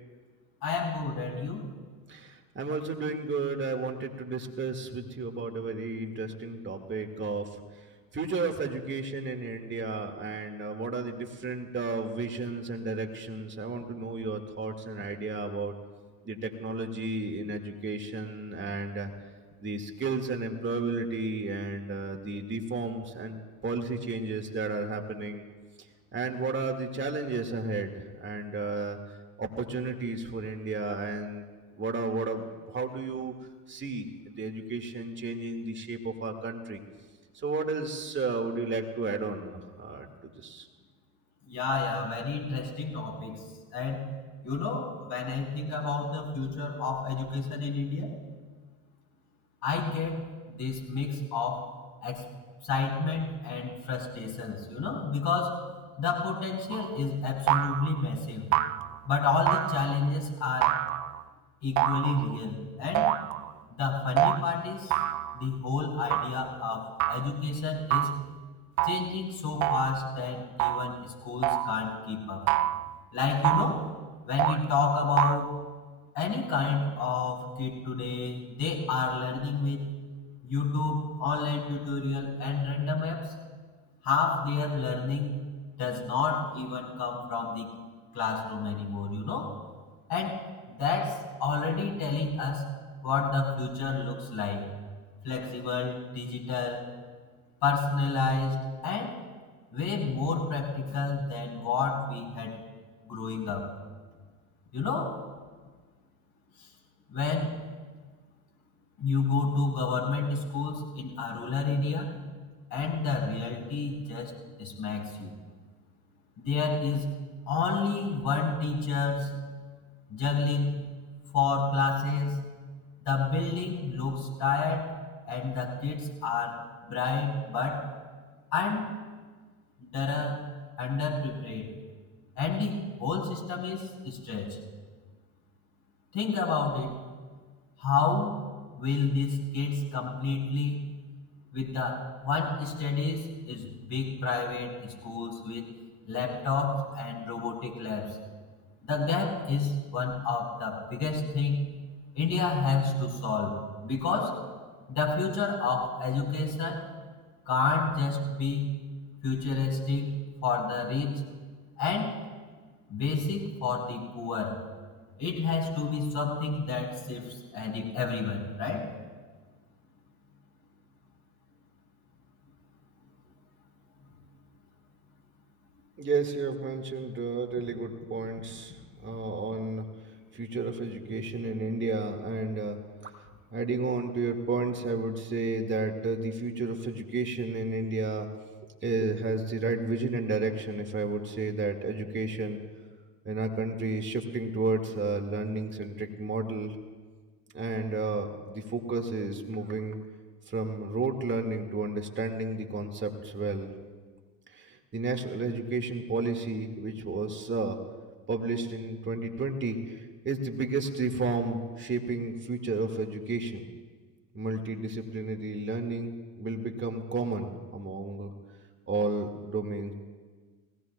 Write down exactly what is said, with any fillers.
I am good, and you? I'm also doing good. I wanted to discuss with you about a very interesting topic of future of education in India and uh, what are the different uh, visions and directions. I want to know your thoughts and idea about the technology in education and uh, the skills and employability and uh, the reforms and policy changes that are happening and what are the challenges ahead and uh, opportunities for India and what are what are how do you see the education changing the shape of our country? So, what else uh, would you like to add on uh, to this? Yeah, yeah, very interesting topics. And you know, when I think about the future of education in India, I get this mix of excitement and frustrations, you know, because the potential is absolutely massive, but all the challenges are equally real. And the funny part is the whole idea of education is changing so fast that even schools can't keep up. Like, you know, when we talk about any kind of kid today, they are learning with YouTube, online tutorial, and random apps. Half their learning does not even come from the classroom anymore, you know. And that's already telling us what the future looks like: flexible, digital, personalized, and way more practical than what we had growing up. You know, when you go to government schools in a rural area and the reality just smacks you. There is only one teacher juggling four classes. The building looks tired and the kids are bright but under underprepared. And the whole system is stretched. Think about it. How will these kids completely with the one studies is big private schools with laptops and robotic labs? The gap is one of the biggest thing India has to solve because the future of education can't just be futuristic for the rich and basic for the poor. It has to be something that saves any- everyone, right? Yes, you have mentioned uh, really good points uh, on future of education in India, and uh, adding on to your points, I would say that uh, the future of education in India uh, has the right vision and direction. If I would say that education in our country is shifting towards a learning-centric model, and uh, the focus is moving from rote learning to understanding the concepts well. The National Education Policy, which was uh, published in twenty twenty, is the biggest reform shaping future of education. Multidisciplinary learning will become common among all domains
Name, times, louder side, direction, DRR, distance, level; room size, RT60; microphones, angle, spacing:
voice 1, 0.6-1.7 41.5-43.4 43.7-44.1 44.4-48.1 49.6-50.2 50.5-51.7 52.0-52.2 52.6-55.6 56.0-58.5 59.1-60.8 61.6-63.1 63.7-65.0 65.3-68.1 68.8-72.5 73.1-73.8 74.3-75.5 76.1-79.9 80.4-83.3 84.0-85.4 85.8-87.7 88.1-89.5 90.1-92.6 93.0-94.6 95.2-96.8 97.6-98.5 98.8-99.2 99.7-102.5 103.1-103.7 104.7-105.2 106.6-106.7 107.1-107.5 109.0-112.1 112.7-114.3 114.6-115.3 116.4-117.1 117.5-119.4 120.1-120.9 121.3-122.4 123.0-124.9 125.2-127.9 128.5-128.9 129.8-130.4 130.8-131.7 132.4-134.6 136.1-136.9 137.8-138.4 138.8-140.8 141.5-145.6 146.0-148.2 148.8-151.6 152.1-153.6 153.8-154.4 154.9-156.8 157.5-158.7 159.2-161.1 161.8-162.2 162.9-164.5 165.2-168.9, left 4 dB, 50° left, -1 dB, 4.6 m, -30 dB
voice 2, 2.1-7.6 8.1-15.7 16.2-19.1 19.6-25.4 26.1-29.0 29.4-31.4 31.8-33.3 33.7-36.8 37.3-40.7 176.0-179.9 180.3-183.1 183.5-188.3 188.8-192.6 193.2-196.8 197.5-200.0 200.5-203.7 204.5-207.8 208.3-213.7 214.3-218.3 218.9-219.9, right 3 dB, 25° right, 3 dB, 2.0 m, -32 dB
sound 1, 56.7-57.0 57.5-58.0 58.5-59.0 59.5-60.1 60.6-61.2 61.8-62.5 62.9-63.5 64.2-64.4 64.9-65.5 66.1-66.4 67.0-67.3 67.9-68.3 68.8-69.1 69.6-70.0 70.6-71.0 71.4-71.8 72.5-72.9 73.4-73.8 74.4-74.7 75.2-75.4, right 14 dB, 45° right, 0.5 m, -27 dB
23.0 x 16.5 x 2.3 m, 1.4 s
figure-of-eight pair, 65°, 44 cm